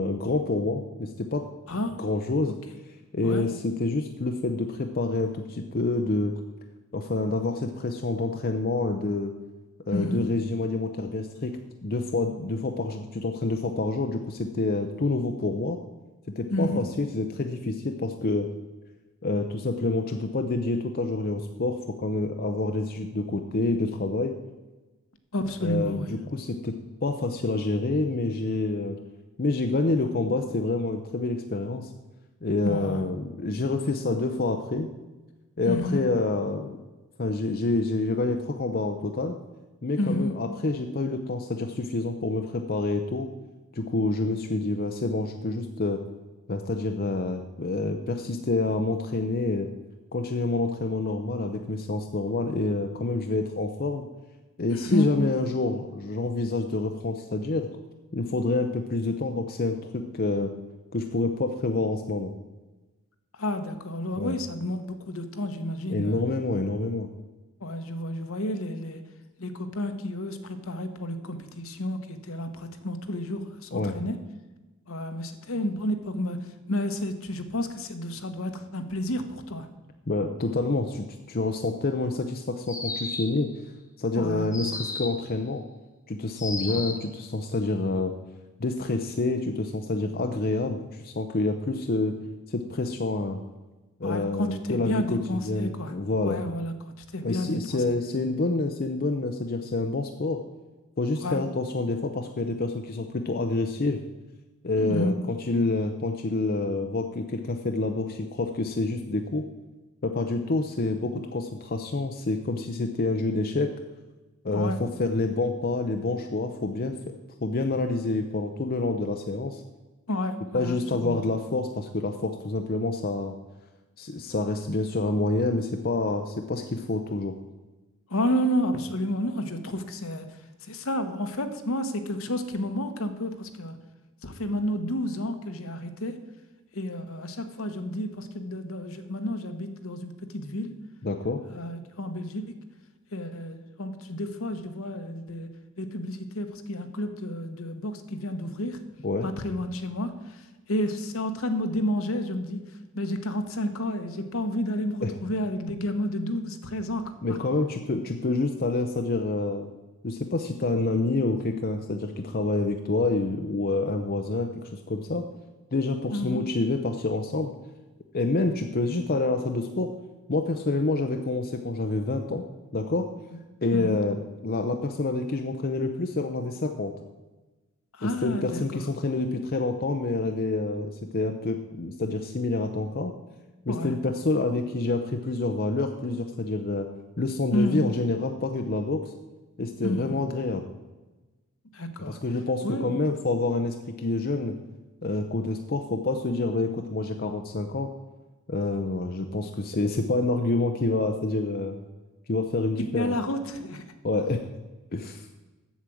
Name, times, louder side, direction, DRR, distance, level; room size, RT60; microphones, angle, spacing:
voice 1, 0.0-1.4 2.0-2.5 3.1-6.4 6.9-9.3 9.9-15.8 16.4-18.5 19.2-24.3 25.6-26.7 27.0-29.0 29.4-31.9 32.4-34.9 35.6-36.8 37.2-39.4 39.8-43.3 43.7-46.0 46.5-49.7 50.1-54.0 54.6-57.7 58.1-60.5 60.9-62.3 64.2-64.4 65.9-67.1 73.7-74.0 80.1-83.5 84.0-85.6 86.1-88.1 88.6-92.1 92.5-93.4 94.0-96.4 97.2-100.4 101.0-104.0 104.6-109.4 110.0-113.7 114.4-117.0 117.4-119.6 120.5-123.3 124.0-127.3 141.0-141.4 149.0-149.3 155.0-155.1 157.2-159.7 160.0-165.2 165.7-167.5 168.1-169.9 170.3-172.5 172.7-173.1 173.6-174.2 174.4-176.9 178.0-183.2 183.7-186.9 187.2-189.1 189.6-190.7 192.0-194.6 195.0-197.9 198.5-201.8 202.3-203.1 204.0-204.4 204.9-205.3, left 3 dB, 45° left, 5 dB, 0.6 m, -27 dB
voice 2, 1.7-2.0 3.2-3.4 9.9-10.3 16.5-16.8 25.3-26.1 32.6-33.0 35.6-36.0 40.0-40.3 54.7-55.1 63.4-66.2 67.6-69.0 69.4-74.2 74.9-76.4 76.7-79.7 84.2-84.5 86.7-86.8 94.0-95.9 96.2-97.8 101.2-101.4 104.8-105.1 114.5-114.8 120.1-121.3 128.1-130.2 130.6-133.7 134.2-136.2 136.7-140.7 141.5-142.4 143.1-145.5 145.8-148.8 149.2-152.6 152.9-157.0 157.3-157.4 166.1-166.4 173.7-174.0 177.9-178.8 183.7-183.9 187.5-187.9 189.8-190.2 191.7-192.2 192.6-192.9 203.0-203.8, left 1 dB, 65° left, 8 dB, 1.1 m, -30 dB
sound 1, 82.7-83.5 84.5-85.3 86.4-87.1, left 3 dB, 15° left, 1.2 m, -33 dB
8.2 x 7.4 x 7.7 m, 1.1 s
head